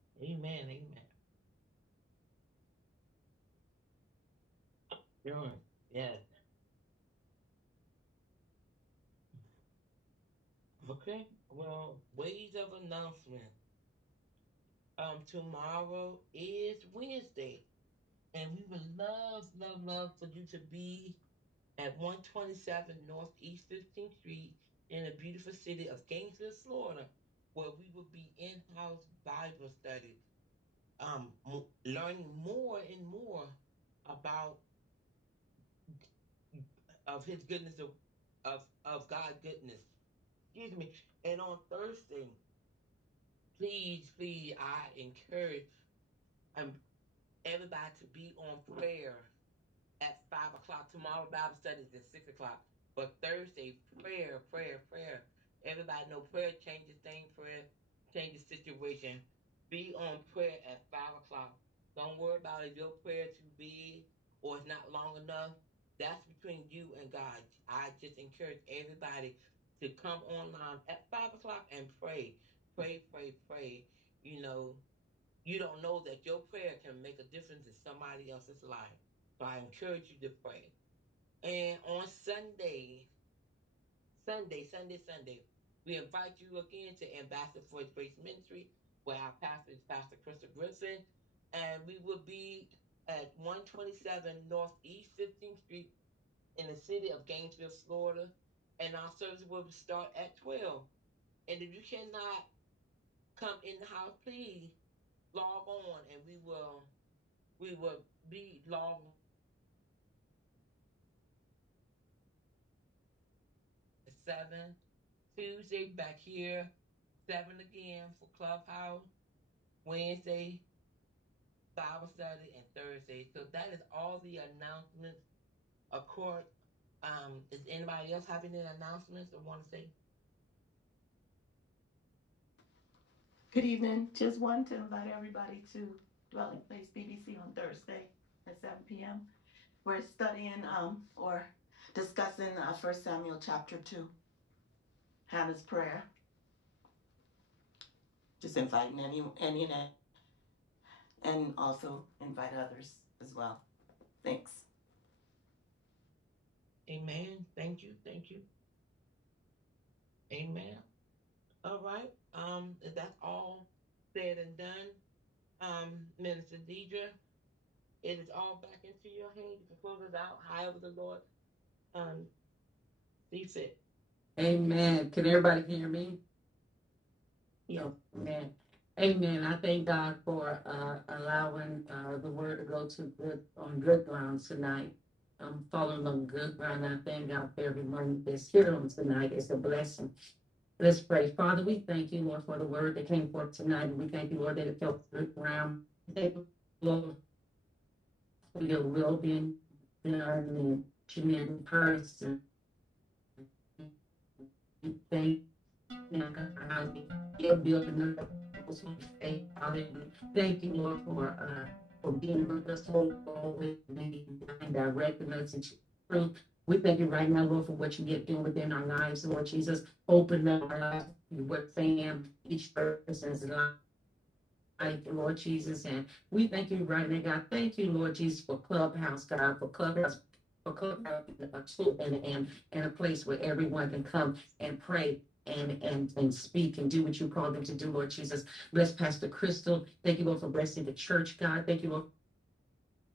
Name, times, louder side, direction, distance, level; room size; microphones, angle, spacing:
voice 1, 0.2-1.0 5.2-5.6 5.9-6.4 10.8-13.5 15.0-17.6 18.3-21.1 21.8-24.5 24.9-27.1 27.5-29.0 29.3-30.1 31.0-33.5 34.0-34.6 35.9-36.0 36.5-36.6 37.1-37.9 38.4-39.8 40.5-42.3 43.6-45.6 46.5-46.8 47.4-49.3 50.0-52.0 52.4-52.6 53.0-55.2 55.6-57.6 58.1-59.2 59.7-61.5 62.0-64.0 64.4-65.5 66.0-69.5 69.8-72.3 72.8-73.8 74.2-74.8 75.4-79.0 79.4-80.7 81.4-83.0 84.3-85.4 85.9-88.6 89.1-91.0 91.5-92.6 93.1-95.9 96.6-98.3 98.8-100.8 101.5-102.4 103.4-104.7 105.3-106.9 107.6-109.1 114.3-114.7 115.4-116.7 117.3-118.1 118.4-119.1 119.8-120.6 121.8-125.2 125.9-126.4 127.0-129.9 156.9-158.4 160.3-160.8 161.6-163.6 164.1-165.0 165.6-167.1 168.0-171.2 171.9-172.3 173.3-173.7 177.7-177.9, right 4 dB, 40° right, 0.6 m, -43 dB
voice 2, 133.5-136.0 136.3-138.1 138.5-139.2 139.5-141.5 141.7-144.1 145.3-146.1 148.4-149.9 150.8-152.9 153.2-153.6 154.2-154.6, left 4 dB, 65° left, 0.7 m, -38 dB
voice 3, 174.4-176.2 177.8-177.9 178.1-178.5 179.0-184.9 185.4-190.3 190.8-195.8 196.2-196.3 196.8-197.1 198.5-199.5 200.0-200.8 201.1-202.4 203.8-203.9 204.8-205.4 206.1-207.0 207.4-208.2 208.7-210.0 210.3-211.7 212.0-215.7 216.1-216.3 216.7-219.8 220.1-221.0 221.3-223.7 224.8-230.1 230.8-235.1 235.5-242.0, equal, 5° right, 0.9 m, -33 dB
sound 1, 205.9-213.5, left 1 dB, 75° right, 1.1 m, -49 dB
2.7 x 2.6 x 3.2 m
head